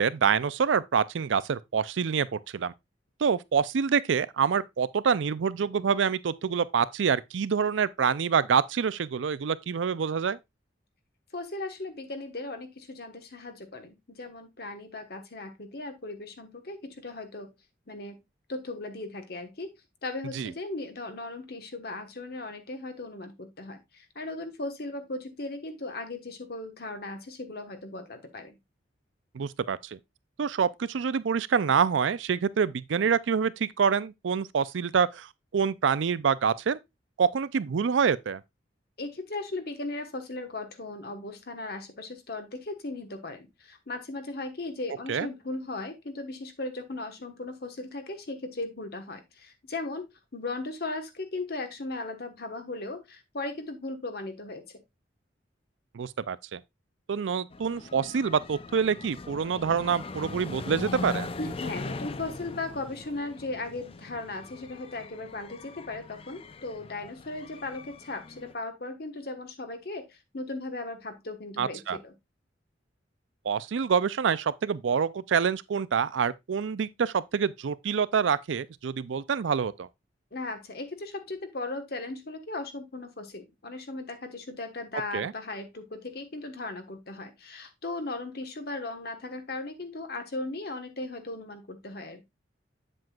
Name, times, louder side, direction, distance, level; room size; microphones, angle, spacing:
voice 1, 0.0-2.7 3.2-10.4 20.3-20.5 29.3-30.0 30.4-35.3 35.5-36.8 37.2-38.4 45.1-45.3 55.9-56.6 57.1-61.3 71.6-72.0 73.4-79.9 85.1-85.3, right 6 dB, 90° right, 0.4 m, -26 dB
voice 2, 11.3-17.5 17.9-18.2 18.5-19.7 20.0-28.6 39.0-50.1 50.3-54.8 61.4-72.1 80.3-92.2, left 2 dB, 55° left, 1.2 m, -37 dB
sound 1, 57.5-68.5, left 3 dB, 30° left, 0.4 m, -40 dB
7.6 x 7.6 x 2.3 m
head